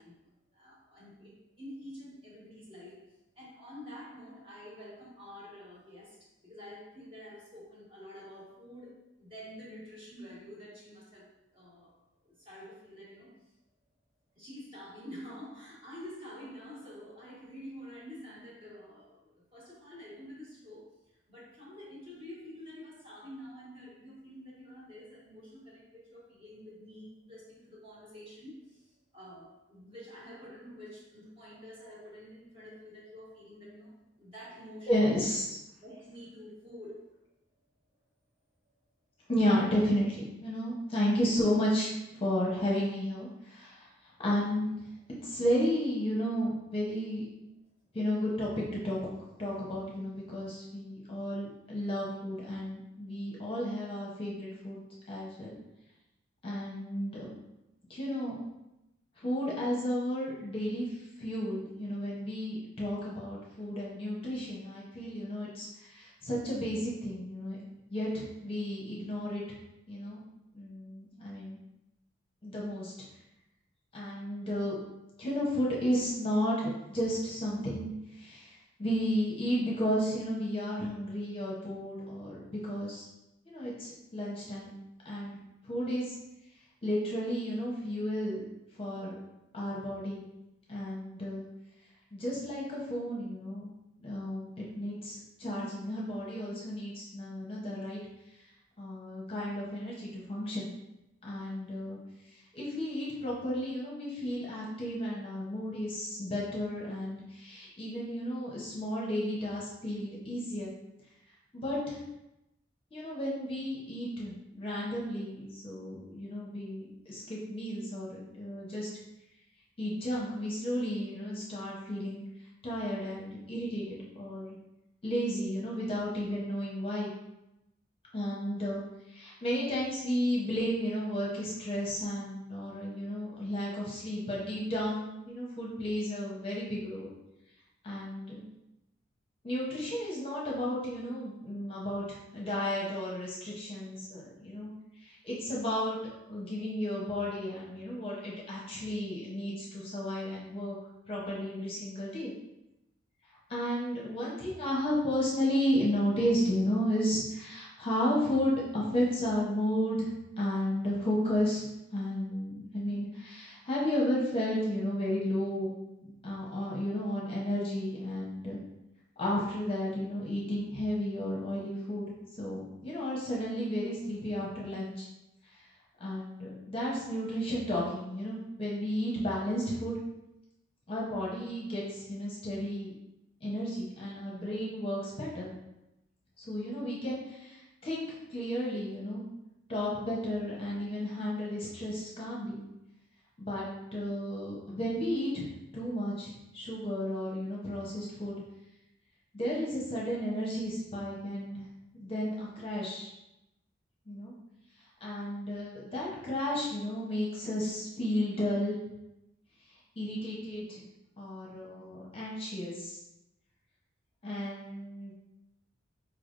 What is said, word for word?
uh, in, in in each and everybody's life. And on that note, I welcome our uh, guest, because I think that I have spoken a lot about food, then the nutrition value that she must have uh, started to feel that, you know, she's starving now. Are you starving now? So I really want to understand that. Uh, first of all, welcome to the show. But from the intro, do you feel that you are starving now, and that you feel that, you know, there is an emotional connect which you are feeling with me, listening to the conversation, uh, which I have put in, which the pointers I have put in in front of you, that you are feeling that, you know, that emotion gets me to food. Yeah, definitely. You know, thank you so much for having me here. And it's very, you know, very, you know, good topic to talk talk about, you know, because we all love food and we all have our favorite foods as well. And uh, you know, food as our daily fuel, you know, when we talk about food and nutrition, I feel, you know, it's such a basic thing, you know, yet we ignore it, you know. Mm, I mean, the most. And uh, you know, food is not just something we eat because, you know, we are hungry or bored, or because, you know, it's lunchtime. And food is literally, you know, fuel for our body. And uh, just like a phone, you know, uh, it needs charging, our body also needs, uh, you know, the right uh, kind of energy to function. And uh, if we eat properly, you know, we feel active and our mood is better, and even, you know, small daily tasks feel easier. But, you know, when we eat randomly, so, you know, we skip meals or uh, just eat junk, we slowly, you know, start feeling tired and irritated or lazy, you know, without even knowing why. And uh, many times we blame, you know, work stress and or uh, you know, lack of sleep, but deep down, you know, food plays a very big role. And nutrition is not about, you know, mm, about diet or restrictions, uh, you know, it's about uh, giving your body and, you know, what it actually needs to survive and work properly every single day. And one thing I have personally noticed, you know, is how food affects our mood and focus. And I mean, have you ever felt, you know, very low, uh, uh, you know, on energy, and after that, you know, eating heavy or oily food? So, you know, or suddenly very sleepy after lunch. And that's nutrition talking, you know. When we eat balanced food, our body gets, you know, steady energy and our brain works better. So, you know, we can think clearly, you know, talk better and even handle stress calmly. But uh, when we eat too much sugar or, you know, processed food, there is a sudden energy spike and then a crash, you know. And uh, that crash, you know, makes us feel dull, irritated, or uh, anxious. And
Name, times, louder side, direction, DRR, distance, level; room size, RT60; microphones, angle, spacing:
voice 1, 0.0-3.1 3.4-6.2 6.4-13.4 14.3-35.0 35.8-37.1, equal, 30° right, -7 dB, 1.3 m, -48 dB
voice 2, 34.9-35.5 39.3-43.9 44.2-44.7 45.2-47.2 47.9-49.0 49.4-54.8 55.1-55.5 56.4-57.3 57.9-58.4 59.2-67.6 67.9-69.6 69.9-70.2 70.5-71.6 72.4-72.9 73.9-74.8 75.2-83.1 83.5-84.8 85.0-85.4 85.6-86.1 86.8-88.4 88.7-89.1 89.5-90.2 90.7-91.5 92.1-93.7 94.0-98.0 98.8-100.7 101.2-102.0 102.3-110.7 111.5-112.0 112.9-118.9 119.8-122.2 122.6-124.6 125.0-127.1 128.1-128.8 129.1-137.1 137.8-138.4 139.4-144.7 145.0-146.0 146.3-150.8 151.1-152.3 153.5-160.1 160.4-161.7 161.9-165.7 166.0-168.6 169.2-172.0 172.3-175.1 175.4-175.6 176.0-179.9 180.9-182.9 183.4-185.5 186.4-189.2 189.7-192.6 193.4-198.3 199.3-201.6 201.9-203.1 204.1-204.3 205.0-208.8 210.0-210.8 211.2-213.0 214.2-215.1, equal, 30° left, -4 dB, 0.8 m, -33 dB
4.6 x 3.3 x 2.5 m, 0.91 s
head